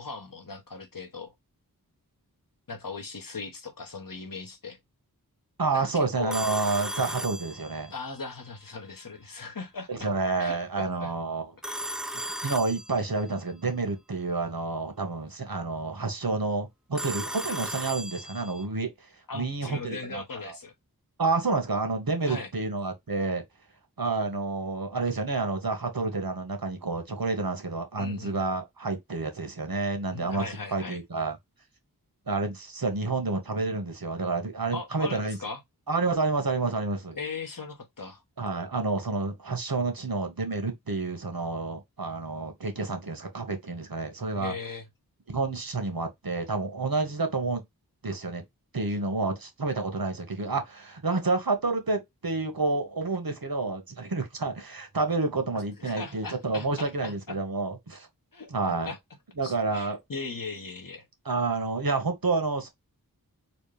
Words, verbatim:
ご飯もなんかある程度、なんか美味しいスイーツとかそのイメージで、ああ、なんかそうですね。あ結構、のーザ・ハトルテですよね。ああ、だ、だ、それです、それです。ですよね。あのー昨日いっぱい調べたんですけど、デメルっていう、あのー多分せ、あのー発祥のホテル、ホテルの下にあるんですかね、あの、ウィ、ウあ、ィーンホテルか自分全然わなんかが。かんないです。ああ、そうなんですか。あの、デメルってはい。いうのがあって、あの、あれですよね。あの、ザ・ハトルテのあの中にこう、チョコレートなんですけど、うんうあんずん。が入ってるやつですよね。なんで甘はい酸っぱいというはいはい。か、あれ実は日本でも食べれるんですよ。だから、あれあ、食べあるたらいいんです。んですか？あります、あります、あります、あります。えー、知らなかった。はい。あの、その、発祥の地のデメルっていう、その、あの、ケーキ屋さんっていうんですか、カフェっていうんですかね。それが、え日本支社にもあって、多分同じだと思うんですよねっていうのも、私食べたことないんですよ、結局。あ、なんザ・ハトルテっていう、こう、思うんですけど、食べるか、食べることまで言ってないっていう、ちょっと申し訳ないんですけども、はい。だから、ー、いえいえいえいえ。あの、いや、本当あの、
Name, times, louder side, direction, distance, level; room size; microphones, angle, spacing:
voice 1, 0.0-1.3 2.7-4.8 5.7-6.4 7.9-10.1 10.4-11.1 19.3-20.7 22.2-22.5 28.0-28.4 30.1-31.0 34.7-35.6 37.2-38.2 44.3-44.8 55.5-57.4 58.3-59.0 59.4-61.1, left 4 dB, 60° left, 1.2 m, -38 dB
voice 2, 5.6-7.9 9.9-11.5 12.4-20.5 21.2-23.4 24.0-31.4 32.3-35.4 35.9-37.2 38.4-44.5 45.3-47.6 48.0-48.4 48.7-58.1 58.5-58.9 59.4-60.0 61.2-62.7, right 3 dB, 65° right, 1.4 m, -29 dB
Telephone, 6.3-8.1 11.6-13.3 17.0-18.7, right 1 dB, ahead, 0.6 m, -36 dB
4.2 x 2.4 x 3.3 m
wide cardioid pair, 40°, 38 cm